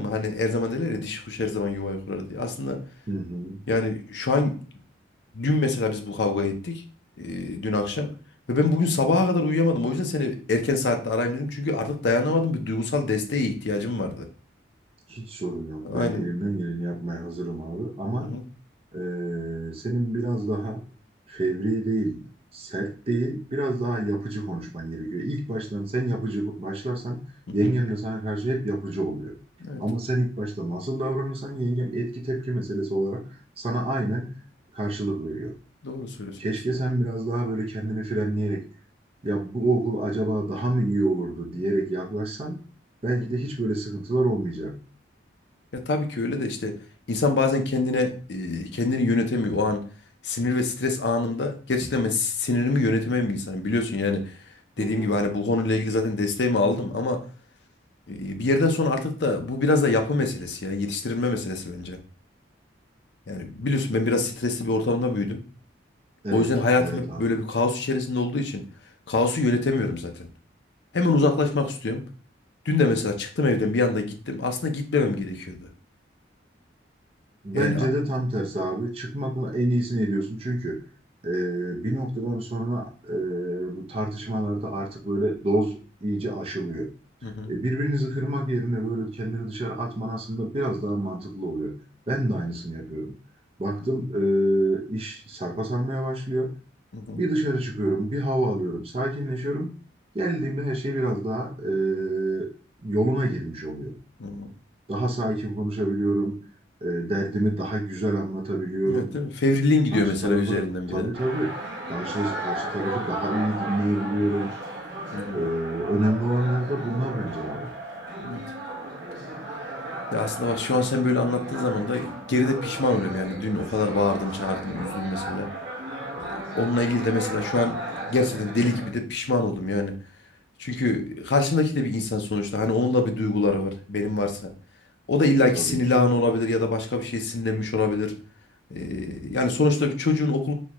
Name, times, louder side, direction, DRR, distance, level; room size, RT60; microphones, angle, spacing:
voice 1, 0.0-2.8 3.7-4.6 5.3-6.8 7.2-8.1 8.5-14.2 15.8-16.3 18.2-18.4 27.5-27.7 29.6-29.8 35.8-36.3 45.7-46.7 47.1-49.8 50.2-54.2 54.8-57.2 58.1-62.0 63.3-65.4 66.3-68.6 69.1-70.1 70.9-72.0 72.7-75.7 77.5-77.8 87.2-87.5 96.9-97.2 104.2-104.5 108.9-111.1 115.1-115.4 118.2-118.4 120.1-125.5 126.2-129.9 130.6-134.5 135.1-138.1 138.7-140.5, left 2 dB, 65° left, 5 dB, 0.6 m, -25 dB
voice 2, 3.1-3.6 15.1-18.3 18.9-20.8 21.3-27.2 27.5-29.4 29.8-33.3 33.6-34.3 34.7-35.6 36.4-38.7 39.2-42.6 43.0-44.8 54.8-55.2 66.2-66.5 66.8-67.3 77.4-80.8 81.2-86.9 87.5-91.7 92.1-93.2 93.6-96.5 97.1-99.7 100.1-102.5 102.8-104.0 104.9-106.5 106.8-109.1 109.9-111.6 111.9-114.6 115.3-117.7 135.5-136.1, right 1 dB, 30° right, 0 dB, 0.6 m, -27 dB
sound 1, 111.1-128.9, right 1 dB, 70° right, 0.9 m, -35 dB
4.2 x 2.3 x 2.9 m, 0.38 s
head